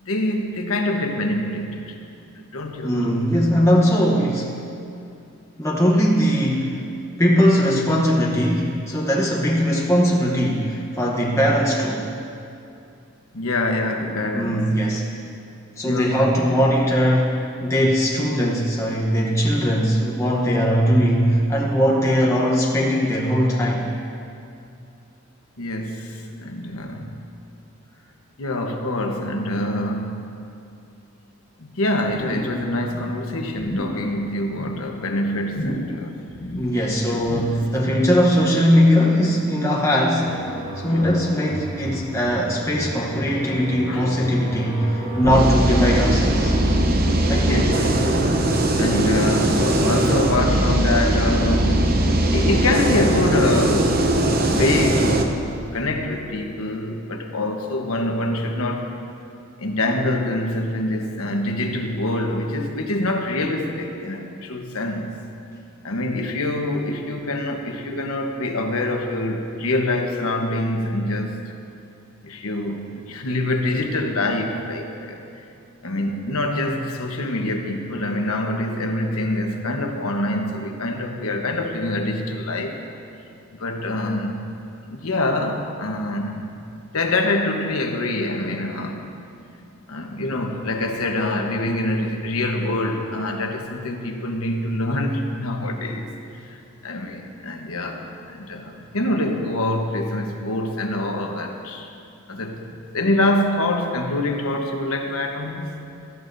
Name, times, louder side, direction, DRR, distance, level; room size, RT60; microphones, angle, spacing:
voice 1, 0.0-2.0 2.3-3.1 13.3-14.6 15.8-16.6 25.6-27.2 28.4-30.3 31.6-36.2 37.0-37.2 38.0-38.1 40.8-41.1 43.9-44.2 47.1-48.0 48.8-52.0 52.3-54.1 54.4-55.4 55.7-58.9 59.6-65.1 65.8-71.4 72.2-75.4 75.8-82.8 83.6-84.5 84.8-86.5 86.9-89.0 89.9-96.1 96.4-101.9 102.3-105.8, left 1 dB, 75° left, 3 dB, 1.1 m, -25 dB
voice 2, 2.8-4.5 5.6-6.8 7.2-12.1 14.3-15.1 15.8-23.9 36.6-46.5 47.3-47.7, equal, 15° left, -4 dB, 0.9 m, -20 dB
sound 1, 32.1-32.6 32.9-33.2 33.6-34.1 34.4-34.9 35.5-36.0 36.3-36.8 37.2-37.7 38.1-38.2, left 1 dB, 40° left, 0.8 m, -31 dB
sound 2, 40.2-46.6, right 1 dB, 25° right, 2.5 m, -32 dB
sound 3, 45.2-55.2, right 1 dB, 40° right, 0.7 m, -20 dB
17.5 x 13.5 x 2.7 m, 2.6 s
head